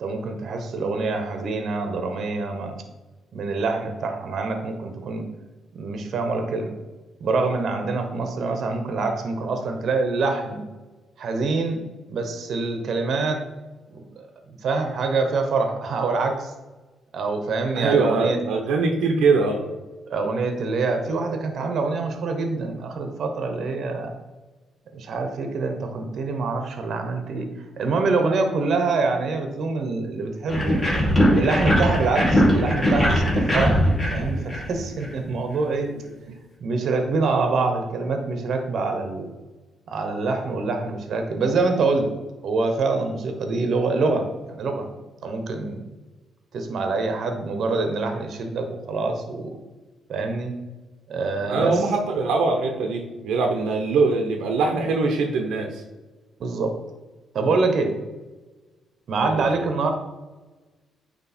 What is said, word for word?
أنت ممكن تحس الأغنية حزينة درامية من اللحن بتاعها، مع إنك ممكن تكون مش فاهم ولا كلمة، برغم إن عندنا في مصر مثلا ممكن العكس، ممكن أصلا تلاقي اللحن حزين بس الكلمات فاهم حاجة فيها فرح، أو العكس، أو فاهمني يعني. أغنية أغاني كتير كده أه أغنية اللي هي في واحدة كانت عاملة أغنية مشهورة جدا آخر الفترة اللي هي مش عارف ايه كده، انت خنتني معرفش ولا عملت ايه. المهم الاغنيه كلها يعني هي بتلوم اللي بتحبه، اللحن بتاعها بالعكس، اللحن بتاعها مش بتفرح، فاهم؟ فتحس ان الموضوع ايه، مش راكبين على بعض، الكلمات مش راكبه على على اللحن واللحن مش راكب. بس زي ما انت قلت هو فعلا الموسيقى دي لغه لغه يعني لغه، انت ممكن تسمع لاي حد مجرد ان اللحن يشدك وخلاص، وفاهمني. آه هم حتى بيلعبوا على الحته دي، بيلعب ان اللي يبقى اللحن حلو يشد الناس بالظبط. طب اقول لك ايه، معدي عليك النهارده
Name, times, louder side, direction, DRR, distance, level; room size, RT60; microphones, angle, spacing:
voice 1, 0.0-2.8 3.3-5.3 5.7-6.7 7.2-10.7 11.2-11.8 12.1-13.4 13.9-16.5 17.1-18.4 20.1-24.1 24.9-27.5 27.8-30.8 31.3-33.8 34.1-35.9 36.6-39.3 39.9-42.1 42.4-44.9 45.2-45.8 46.5-49.6 50.1-50.5 51.1-51.8 56.4-56.7 57.3-58.0 59.1-59.9, right 3 dB, 60° right, 6 dB, 1.0 m, -25 dB
voice 2, 17.7-19.6 35.8-36.0 36.3-36.4 51.5-55.8 59.3-59.6, right 4 dB, 80° right, 3 dB, 0.9 m, -22 dB
sound 1, 30.5-35.1, equal, 15° left, 2.2 m, -20 dB
9.1 x 3.2 x 4.3 m, 1.2 s
cardioid pair, 105°, 0 cm